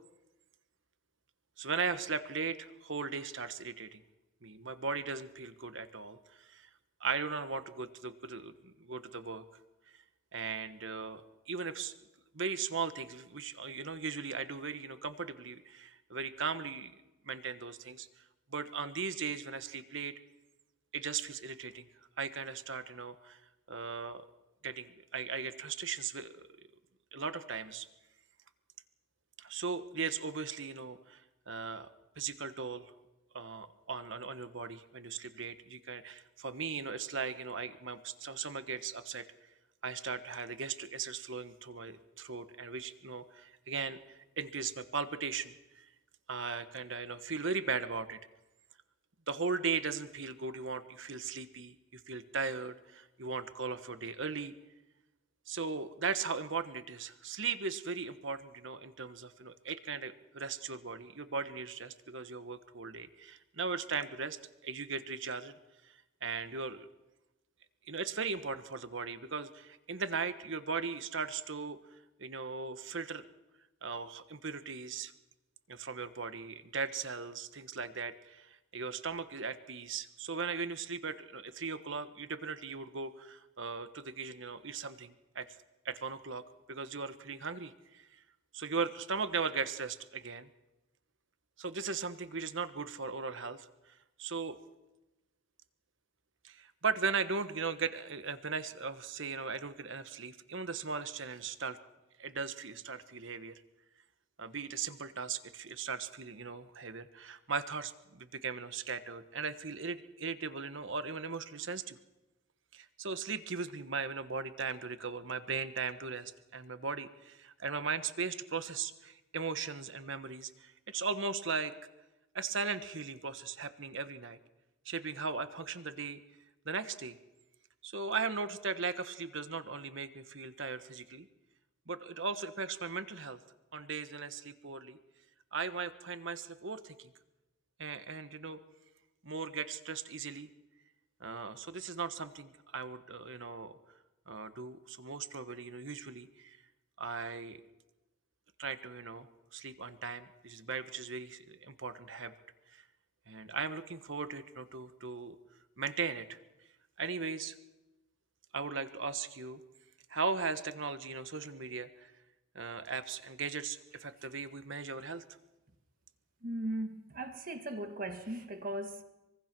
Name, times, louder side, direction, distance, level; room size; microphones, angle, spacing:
voice 1, 1.6-4.0 4.4-6.7 7.0-9.4 10.3-11.9 12.3-17.0 17.3-18.1 18.5-20.1 20.9-21.8 22.2-23.4 23.7-24.2 24.6-26.5 27.1-27.9 29.4-31.2 31.5-31.9 32.2-32.9 33.3-39.3 39.8-45.8 46.3-48.2 49.3-54.5 55.5-65.5 65.8-65.9 66.2-66.9 67.9-71.8 72.2-73.2 73.8-75.1 75.7-85.5 85.8-88.1 88.5-90.5 91.6-93.7 94.2-94.6 96.4-101.8 102.2-103.6 104.4-112.0 112.7-121.7 122.3-124.4 124.8-126.2 126.6-127.2 127.8-131.3 131.9-133.4 133.7-135.0 135.5-137.1 137.8-138.6 139.2-140.5 141.2-143.8 144.3-146.6 147.0-147.6 148.6-152.3 152.7-152.8 153.3-155.4 155.8-156.4 157.0-157.5 158.5-159.6 160.1-162.1 162.5-165.2, right 5 dB, 60° right, 1.3 m, -38 dB
voice 2, 166.4-169.0, right 1 dB, 40° right, 1.8 m, -38 dB
24.5 x 22.5 x 6.1 m
head